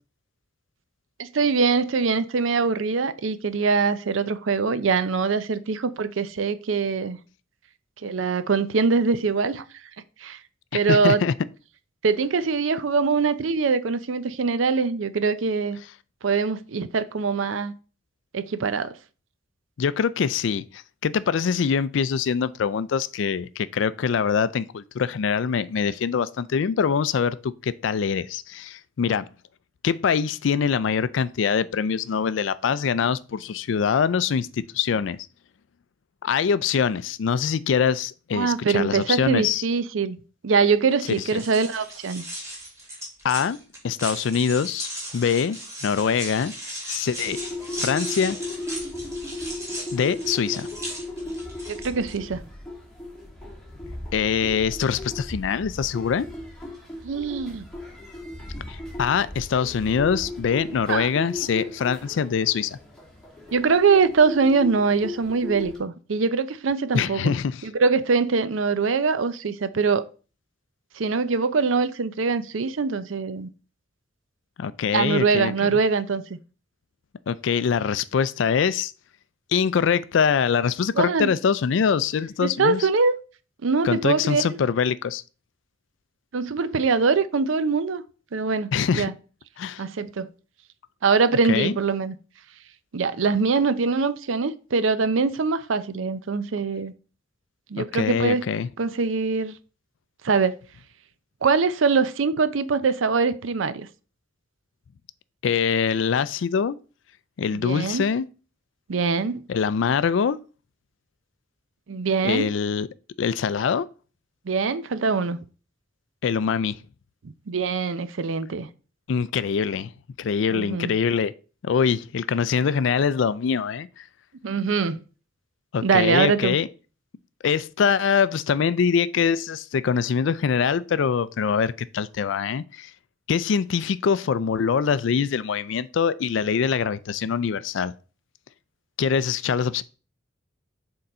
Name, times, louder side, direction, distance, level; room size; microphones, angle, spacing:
voice 1, 1.2-7.2 8.0-9.6 10.2-10.4 10.7-11.2 12.0-15.8 16.2-17.7 18.3-18.9 38.3-40.2 40.4-42.2 51.7-52.4 57.0-57.7 60.9-61.1 63.5-67.3 67.6-70.1 71.0-73.5 74.9-76.4 81.0-81.3 82.4-83.1 83.6-84.5 86.3-88.0 88.3-89.1 89.8-90.3 91.0-92.1 92.9-96.9 97.7-98.4 98.8-99.5 100.2-100.5 101.4-103.9 107.5-108.0 108.9-109.4 111.9-112.5 114.5-115.4 117.5-118.7 120.5-120.9 124.4-125.0 125.8-126.6, right 4 dB, 80° right, 0.5 m, -23 dB
voice 2, 10.9-11.3 19.8-29.2 29.8-35.3 36.2-39.6 41.3-41.4 43.2-43.6 43.8-44.9 45.1-46.5 46.9-47.4 47.8-48.4 49.9-50.7 54.1-56.3 58.7-62.8 66.9-67.6 74.6-75.5 77.3-78.9 79.5-82.9 83.8-85.2 88.7-89.1 89.6-89.8 91.5-91.7 97.8-98.7 105.4-106.8 107.4-108.3 109.5-110.4 112.2-112.9 113.2-113.9 116.2-116.8 119.1-119.9 120.2-121.3 121.6-124.0 125.7-126.7 127.4-132.9 133.3-137.9 139.0-139.8, left 6 dB, 65° left, 0.4 m, -24 dB
sound 1, 41.0-52.1, right 1 dB, 15° right, 2.3 m, -37 dB
sound 2, 47.2-65.8, left 1 dB, 5° left, 2.2 m, -36 dB
6.8 x 3.8 x 4.2 m
head